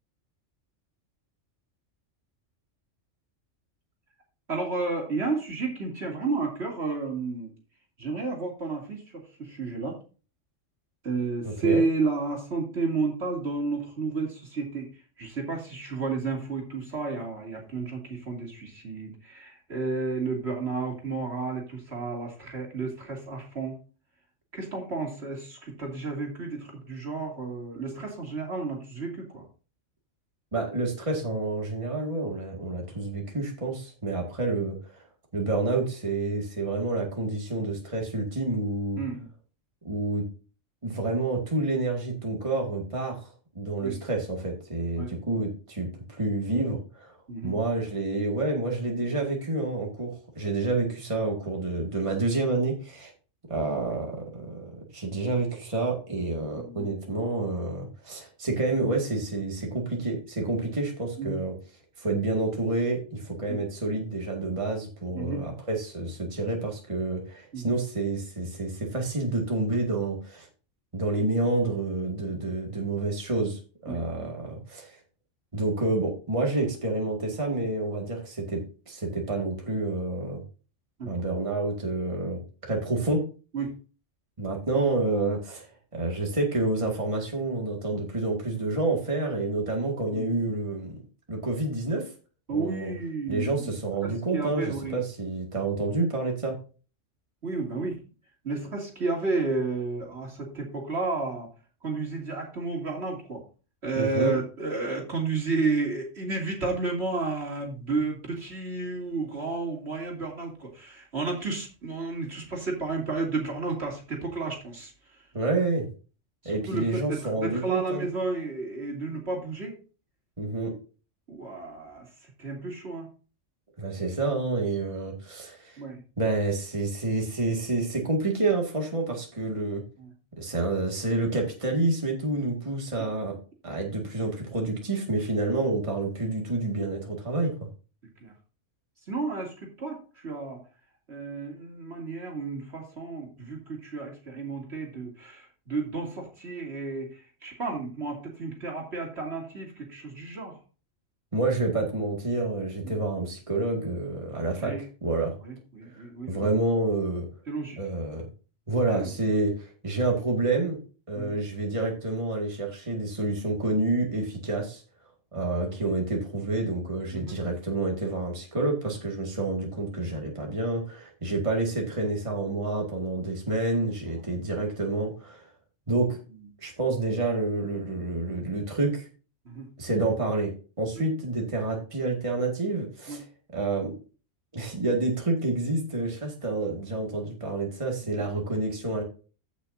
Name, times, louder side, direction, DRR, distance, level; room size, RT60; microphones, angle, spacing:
voice 1, 4.5-7.5 8.0-10.0 11.0-23.8 24.5-29.5 39.0-39.3 43.8-44.0 45.0-45.1 47.3-47.6 51.8-51.9 56.5-56.9 61.2-61.4 63.5-63.6 65.1-65.5 67.5-67.7 73.9-74.0 81.0-81.1 83.5-83.7 90.1-90.4 92.5-93.6 94.0-95.0 97.4-98.0 98.4-101.5 101.8-103.4 103.8-115.3 116.4-119.8 121.3-123.1 125.8-126.0 130.0-130.1 132.9-133.1 138.2-138.3 139.1-140.6 141.1-150.6 152.8-153.0 154.6-154.8 155.4-156.5 157.5-157.8 158.9-159.1 161.1-161.3 167.1-167.4 174.2-174.3 176.3-176.5 179.4-179.7 180.9-181.0 183.1-183.2 188.0-188.3, right 3 dB, 60° right, -1 dB, 3.0 m, -32 dB
voice 2, 30.5-35.0 35.3-39.0 39.8-40.2 40.8-43.2 43.6-47.1 47.4-53.1 53.5-61.5 62.0-70.5 70.9-75.0 75.5-80.4 81.1-83.2 84.4-85.7 85.9-90.9 91.3-92.1 92.5-92.9 93.3-96.6 104.0-104.3 115.3-115.9 116.5-118.0 120.4-120.7 123.8-125.8 126.2-129.8 130.4-133.4 133.6-137.7 151.3-154.7 155.0-155.3 155.9-157.3 157.8-158.3 158.7-160.8 161.1-164.8 165.3-175.5 175.9-176.2 176.6-179.1 179.8-183.2 183.5-183.9 184.5-189.0, right 2 dB, 25° right, 0 dB, 2.0 m, -28 dB
15.5 x 6.1 x 2.7 m, 0.35 s
omnidirectional pair, 1.3 m